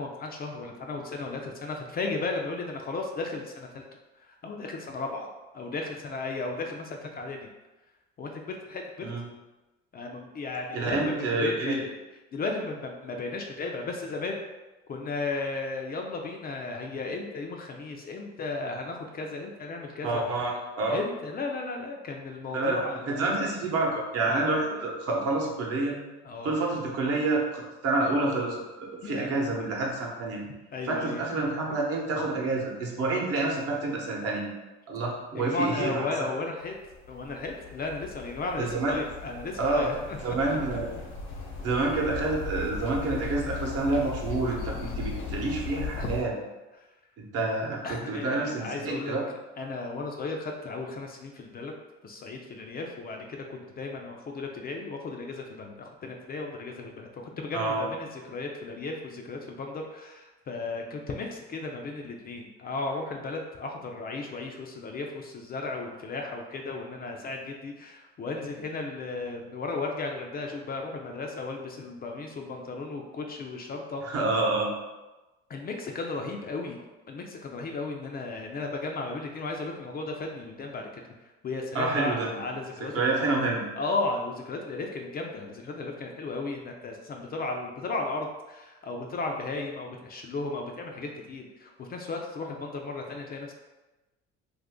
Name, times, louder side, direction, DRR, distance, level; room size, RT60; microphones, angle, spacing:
voice 1, 0.0-3.8 4.3-5.3 5.5-7.5 8.2-9.1 9.9-11.9 12.3-14.4 14.9-20.2 20.9-23.4 24.2-24.9 26.2-26.6 29.0-29.4 30.7-31.8 35.3-36.7 37.1-40.2 44.8-45.1 46.0-46.1 47.8-49.2 49.6-51.7 52.0-74.0 75.5-76.8 77.1-81.0 81.4-83.4 83.8-93.5, left 3 dB, 35° left, 2 dB, 0.4 m, -35 dB
voice 2, 10.7-11.8 20.0-21.0 22.5-26.0 26.4-30.4 30.9-34.5 34.9-36.1 38.6-39.0 39.6-39.9 40.2-40.9 41.6-46.3 47.2-49.2 57.5-57.9 74.0-74.7 81.7-82.4 82.9-83.6, right 2 dB, 55° right, -1 dB, 0.9 m, -28 dB
sound 1, 36.6-46.2, left 5 dB, 85° left, 0.7 m, -38 dB
2.6 x 2.5 x 3.5 m, 1.1 s
supercardioid pair, 95°, 29 cm